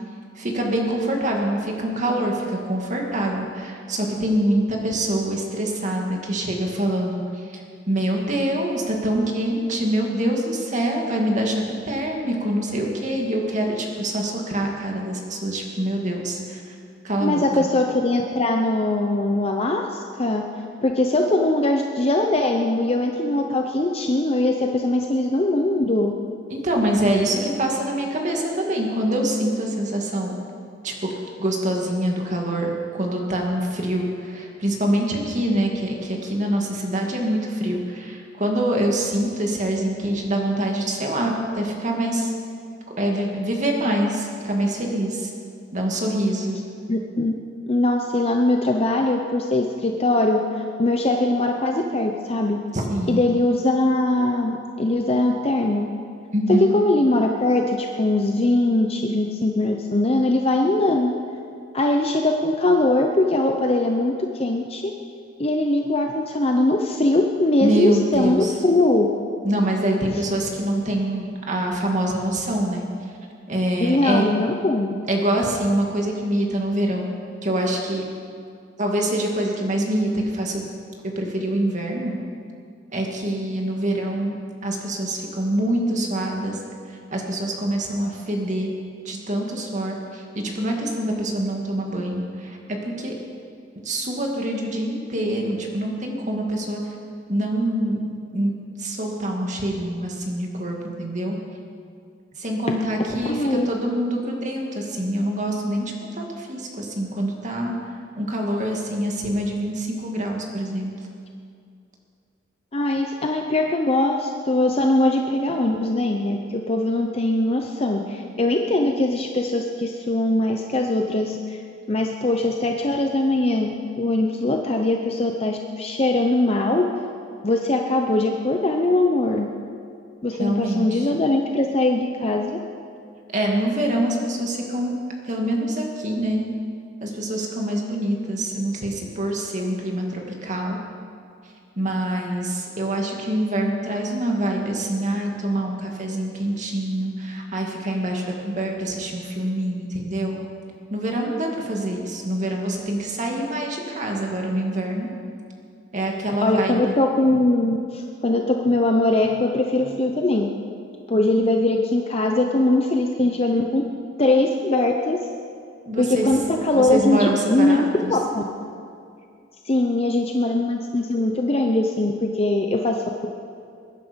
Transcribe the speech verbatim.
fica bem confortável, não fica um calor, fica confortável. Só que tem muita pessoa estressada que chega falando: Meu Deus, tá tão quente, meu Deus do céu, vai me dar choque térmico, não sei o quê. E eu quero, tipo, só socar a cara das pessoas, tipo, meu Deus, cala a Mas a boca. pessoa queria entrar no, no Alasca? Porque se eu tô num lugar geladérrimo e eu entro num local quentinho, eu ia ser a pessoa mais feliz do mundo. Então, mas é isso que passa na minha cabeça também. Quando eu sinto a sensação, tipo, gostosinha do calor, quando tá num frio, principalmente aqui, né, que, que aqui na nossa cidade é muito frio. Quando eu sinto esse arzinho quente, dá vontade de, sei lá, até ficar mais, é, vi- viver mais, ficar mais feliz, dar um sorriso. Nossa, e lá no meu trabalho, por ser escritório, o meu chefe ele mora quase perto, sabe? E daí Sim. ele usa, ele usa terno. Só que como Uhum. ele mora perto, tipo uns vinte, vinte e cinco minutos andando, ele vai andando. Aí ele chega com calor, porque a roupa dele é muito quente, e ele liga o ar-condicionado no frio, mesmo Meu estando no Deus. frio. Não, mas daí tem pessoas que não têm a famosa noção, né? É, Não, é, não. é igual assim, uma coisa que me irrita no verão, que eu acho que talvez seja a coisa que mais me irrita, que faça eu preferir o inverno, é que no verão as pessoas ficam muito suadas, as pessoas começam a feder de tanto suor. E tipo, não é questão da pessoa não tomar banho, é porque sua durante o dia inteiro, tipo, não tem como a pessoa não soltar um cheirinho assim de corpo, entendeu? Sem contar que fica Ai, todo mundo grudento, assim. Eu não gosto nem de contato físico, assim, quando tá um calor assim acima de vinte e cinco graus, por exemplo. ai, ai, pior que eu gosto, eu só não gosto de pegar ônibus daí, né? Porque o povo não tem noção. Eu entendo que existem pessoas que suam mais que as outras, mas, poxa, sete horas da manhã, o ônibus lotado e a pessoa tá cheirando mal, você acabou de acordar, meu amor. Você não passou um Realmente. desodorante pra sair de casa? É, no verão as pessoas ficam, pelo menos aqui, né? As pessoas ficam mais bonitas. Eu não sei se por ser um clima tropical, mas eu acho que o inverno traz uma vibe assim, ai, tomar um cafezinho quentinho, ai, ficar embaixo da coberta, assistir um filminho, entendeu? No verão não dá pra fazer isso. No verão você tem que sair mais de casa. Agora no inverno é aquela Olha, quando eu vibe. tô com, quando eu tô com meu amoreco, eu prefiro frio também. Tipo, hoje ele vai vir aqui em casa e eu tô muito feliz que a gente vai dormir com três cobertas, porque quando tá Vocês, calor a vocês moram gente nem se separados? toca. Sim, e a gente mora numa distância muito grande, assim, porque eu faço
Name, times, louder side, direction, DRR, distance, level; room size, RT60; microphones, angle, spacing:
voice 1, 0.4-7.2 7.5-16.6 17.0-17.4 26.5-30.4 30.8-31.1 31.4-42.3 43.0-45.3 45.7-46.6 52.7-53.2 56.3-56.7 67.6-68.5 69.4-72.9 73.5-74.3 75.1-77.1 77.4-78.0 78.8-80.6 81.2-82.2 82.9-84.4 84.6-86.6 87.1-88.7 89.0-93.1 93.8-96.8 97.3-98.5 98.8-101.4 102.4-107.7 108.2-110.9 130.4-131.1 133.3-134.9 135.2-136.4 137.0-140.8 141.8-150.4 150.9-155.1 155.9-157.0 165.9-166.3 166.7-168.2, right 1 dB, 40° right, 0 dB, 2.2 m, -25 dB
voice 2, 17.2-20.5 20.8-26.1 46.9-47.3 47.7-52.6 53.1-55.9 56.5-61.1 61.7-64.9 65.4-69.1 73.8-74.9 103.3-103.7 112.7-121.6 121.9-126.9 127.4-129.5 130.2-132.6 156.4-160.5 161.1-163.8 164.2-165.2 166.0-168.4 169.6-173.3, left 2 dB, 35° left, 2 dB, 0.8 m, -21 dB
21.0 x 11.0 x 5.3 m, 2.4 s
head